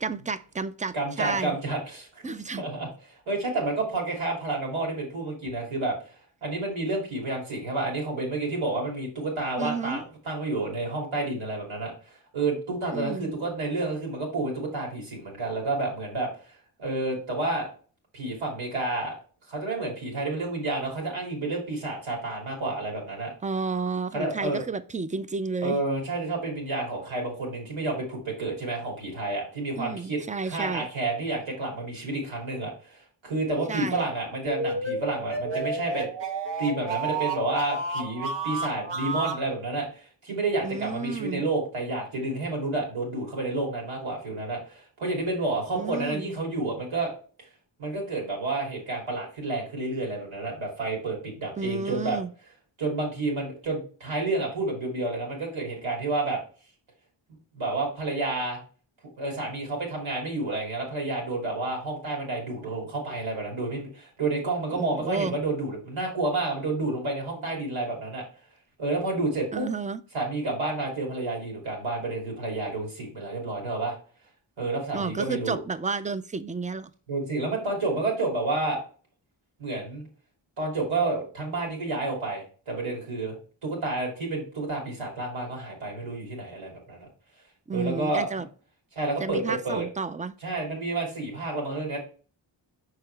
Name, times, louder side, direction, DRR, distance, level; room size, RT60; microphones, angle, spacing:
voice 1, 0.0-1.5 2.2-2.6 9.6-10.0 12.9-13.3 23.4-25.8 29.8-30.9 33.7-34.1 40.6-41.4 45.7-46.3 51.6-52.3 64.8-65.4 69.5-70.0 74.9-76.9 87.7-88.5 89.2-90.3, right 4 dB, 15° right, 13 dB, 0.4 m, -31 dB
voice 2, 0.9-2.9 3.3-6.1 6.4-16.3 16.8-17.7 18.1-19.1 19.5-23.3 24.1-24.6 25.6-36.1 36.6-47.1 47.8-52.2 52.8-56.4 57.5-58.6 59.2-68.2 68.8-69.7 70.1-73.9 74.6-75.6 77.1-78.8 79.6-80.1 80.6-83.4 83.6-87.1 87.7-88.3 88.9-89.8 90.4-92.0, right 2 dB, 80° right, -2 dB, 3.0 m, -30 dB
sound 1, 34.5-39.4, right 3 dB, 60° right, 1.3 m, -31 dB
6.6 x 4.7 x 3.3 m, 0.39 s
wide cardioid pair, 85°, 47 cm